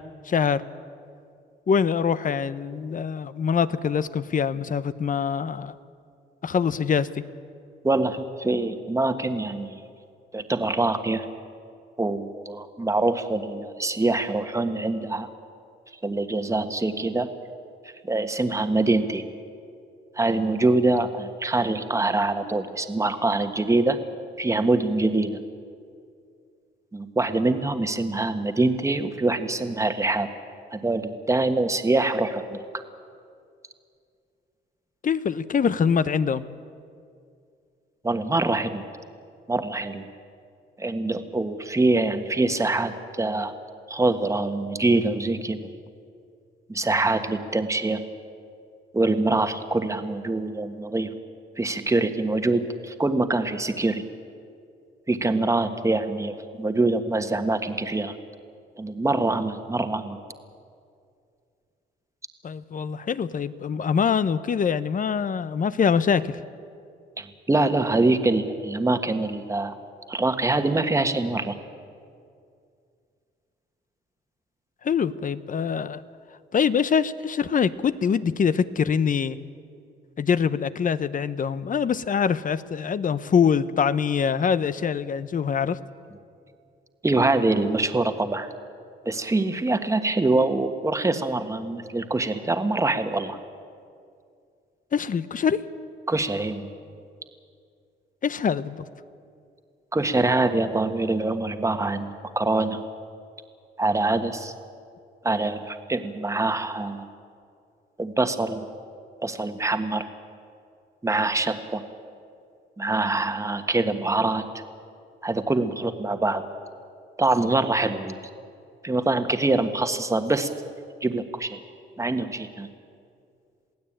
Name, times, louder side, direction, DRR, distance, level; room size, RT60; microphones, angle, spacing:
voice 1, 0.3-0.6 1.7-5.7 6.4-7.2 35.0-36.5 62.4-66.4 74.8-76.0 76.5-79.4 80.2-85.8 94.9-95.6 98.2-98.8, left 6 dB, 40° left, 15 dB, 0.9 m, -24 dB
voice 2, 7.8-9.8 10.3-11.2 12.0-15.3 16.0-17.3 18.0-19.2 20.2-24.0 24.4-25.4 26.9-30.3 30.7-32.6 38.0-38.8 39.5-40.1 40.8-43.5 43.9-45.7 46.7-48.0 48.9-51.1 51.6-54.0 55.1-58.1 58.8-60.2 67.2-69.8 70.1-71.5 87.0-88.5 89.0-93.4 96.1-96.7 99.9-102.8 103.8-104.5 105.2-107.1 108.0-108.6 109.2-110.0 111.0-111.8 112.8-114.5 115.2-116.5 117.2-118.2 118.8-120.5 121.0-121.6 122.0-122.7, right 2 dB, 15° right, 7 dB, 1.5 m, -24 dB
22.5 x 16.0 x 8.9 m, 2.4 s
cardioid pair, 90°, 20 cm